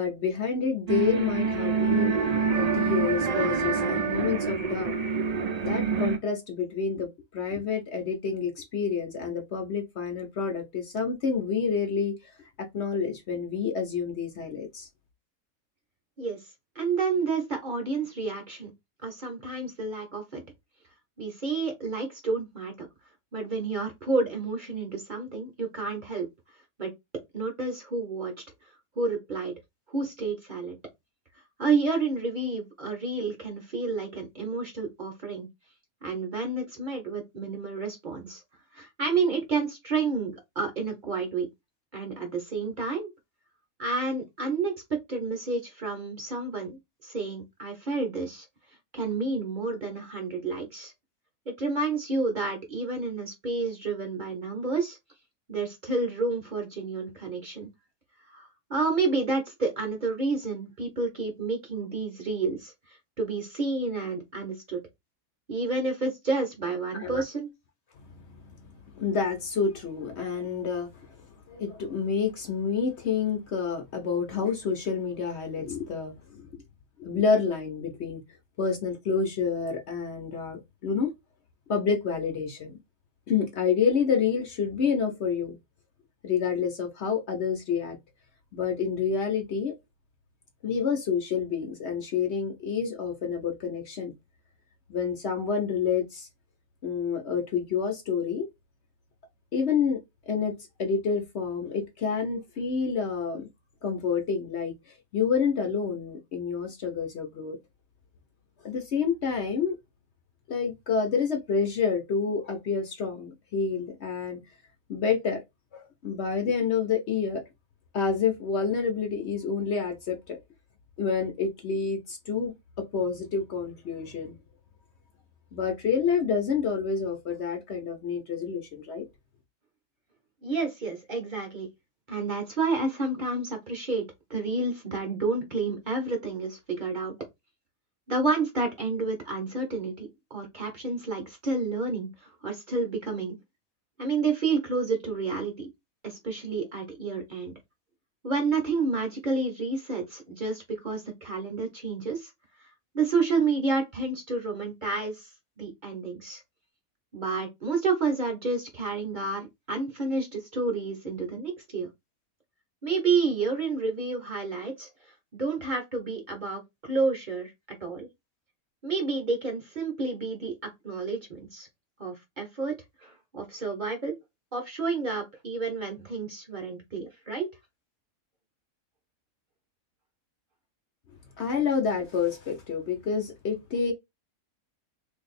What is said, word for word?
But behind it, there might have been tears, pauses, and moments of doubt. That contrast between the private editing experience and the public final product is something we rarely acknowledge when we assume these highlights. Yes, and then there's the audience reaction, or sometimes the lack of it. We say likes don't matter, but when you are poured emotion into something, you can't help but notice who watched, who replied, who stayed silent. A year in review, a reel can feel like an emotional offering, and when it's met with minimal response, I mean, it can string uh, in a quiet way. And at the same time, an unexpected message from someone saying, I felt this, can mean more than a hundred likes. It reminds you that even in a space driven by numbers, there's still room for genuine connection. Uh, maybe that's the another reason people keep making these reels to be seen and understood, even if it's just by one person. That's so true, and uh, it makes me think uh, about how social media highlights the blur line between personal closure and uh, you know public validation. Ideally, the reel should be enough for you, regardless of how others react. But in reality, we were social beings, and sharing is often about connection. When someone relates mm, uh, to your story, even in its edited form, it can feel uh, comforting, like you weren't alone in your struggles or growth. At the same time, like uh, there is a pressure to appear strong, healed, and better by the end of the year, as if vulnerability is only accepted when it leads to a positive conclusion. But real life doesn't always offer that kind of neat resolution, right? Yes, yes, exactly. And that's why I sometimes appreciate the reels that don't claim everything is figured out. The ones that end with uncertainty or captions like still learning or still becoming. I mean, they feel closer to reality, especially at year end. When nothing magically resets just because the calendar changes, the social media tends to romanticize the endings. But most of us are just carrying our unfinished stories into the next year. Maybe year in review highlights don't have to be about closure at all. Maybe they can simply be the acknowledgements of effort, of survival, of showing up even when things weren't clear, right? I love that perspective because it takes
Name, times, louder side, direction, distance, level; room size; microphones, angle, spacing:
voice 1, 0.0-5.0 5.6-14.9 66.9-67.2 68.1-68.5 68.9-71.2 71.5-76.5 77.0-78.2 78.6-81.1 81.7-82.8 83.3-85.6 86.2-88.0 88.5-89.7 90.6-94.1 94.9-96.3 96.8-98.5 99.5-100.0 100.3-100.5 100.8-103.5 103.8-104.7 105.1-107.6 108.6-109.7 110.5-114.4 114.9-115.4 115.7-117.4 117.9-120.4 121.0-124.4 125.5-129.0 181.4-183.9, left 6 dB, 60° left, 0.9 m, -28 dB
sound 1, 0.9-6.2, right 5 dB, 75° right, 0.3 m, -26 dB
voice 2, 16.7-18.7 19.0-20.4 21.2-22.9 23.3-26.3 26.8-26.9 27.3-28.3 29.0-29.5 29.9-30.8 31.6-35.5 36.0-38.4 38.7-41.5 41.9-43.1 43.8-48.5 48.9-50.9 51.6-55.0 55.5-57.7 58.3-64.8 65.5-67.5 130.4-131.7 132.1-137.2 138.1-143.4 144.0-145.7 146.0-147.6 148.2-152.3 152.6-152.7 152.9-155.3 155.6-156.4 157.1-161.9 162.8-164.9 165.3-168.1 168.8-171.7 172.0-172.7 173.0-174.1 174.5-177.5, right 4 dB, 40° right, 0.9 m, -30 dB
2.8 x 2.6 x 4.0 m
omnidirectional pair, 1.5 m